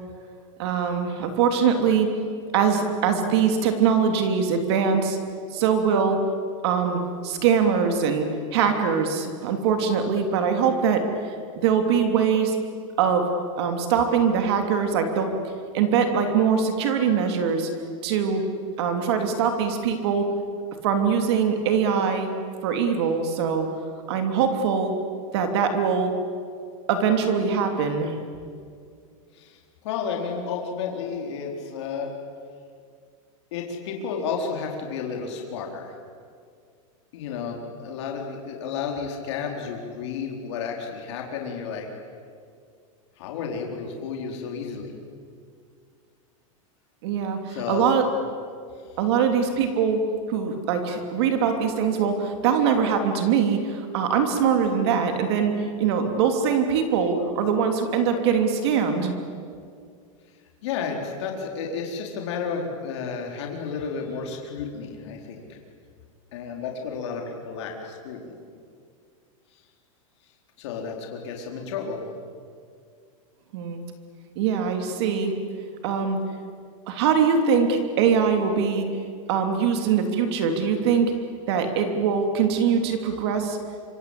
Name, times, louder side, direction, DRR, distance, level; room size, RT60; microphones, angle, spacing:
voice 1, 0.6-2.1 2.5-5.2 5.5-6.2 6.6-12.5 13.0-13.3 13.6-15.3 15.7-17.7 18.0-18.5 18.8-20.3 20.8-22.3 22.6-23.7 24.1-24.9 25.3-26.1 26.9-28.1 47.0-48.1 49.0-50.0 50.3-59.1 73.5-73.8 74.3-75.3 75.8-76.2 76.9-78.9 79.3-81.1 81.5-83.6, right 6 dB, 50° right, 5 dB, 3.1 m, -22 dB
voice 2, 29.3-32.1 33.5-35.9 37.1-41.9 43.2-45.0 47.5-47.9 60.6-65.6 66.3-68.3 70.6-72.0, left 5 dB, 55° left, 1 dB, 4.2 m, -32 dB
26.5 x 25.5 x 8.5 m, 2.2 s
supercardioid pair, 175°, 17 cm